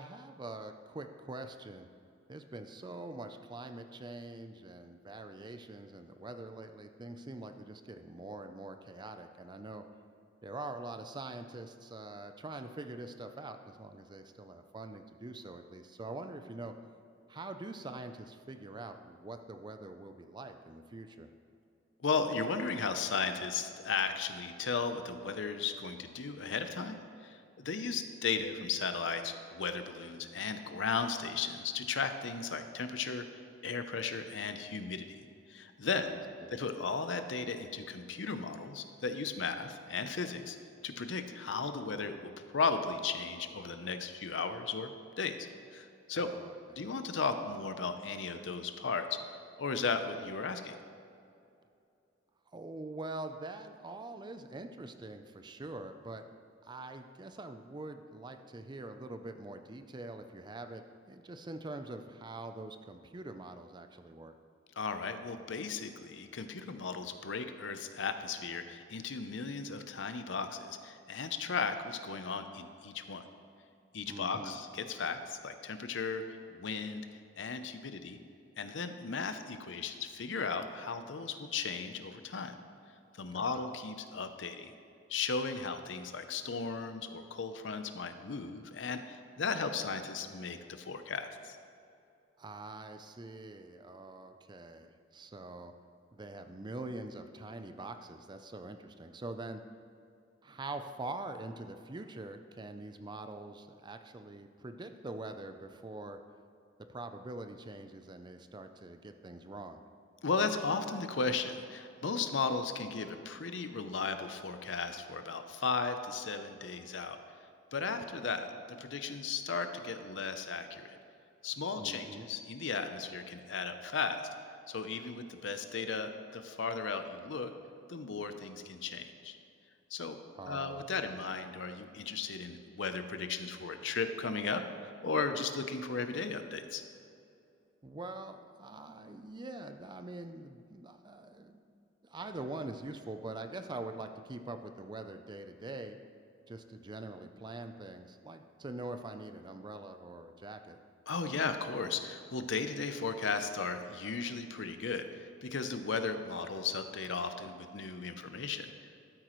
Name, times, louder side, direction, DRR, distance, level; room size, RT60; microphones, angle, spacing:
voice 1, 0.0-1.9 2.3-9.8 10.4-16.7 17.3-21.3 36.0-36.1 36.4-36.6 46.1-46.8 52.5-56.2 56.6-64.3 74.0-74.6 83.3-83.7 92.4-95.7 96.1-99.6 100.4-106.2 106.9-109.8 121.8-122.3 130.4-131.2 137.8-141.6 142.0-146.0 146.5-150.8, right 2 dB, 25° right, 8 dB, 0.5 m, -44 dB
voice 2, 22.0-33.2 33.6-36.2 36.5-40.6 40.8-44.9 45.2-46.3 46.8-49.2 49.6-50.7 64.8-73.2 73.9-78.2 78.6-82.6 83.2-84.7 85.1-91.6 110.2-117.2 117.7-121.0 121.4-124.3 124.7-127.5 127.9-129.4 129.9-130.2 130.5-136.8 151.1-158.7, left 5 dB, 75° left, 9 dB, 0.6 m, -36 dB
12.5 x 9.0 x 3.1 m, 2.6 s
head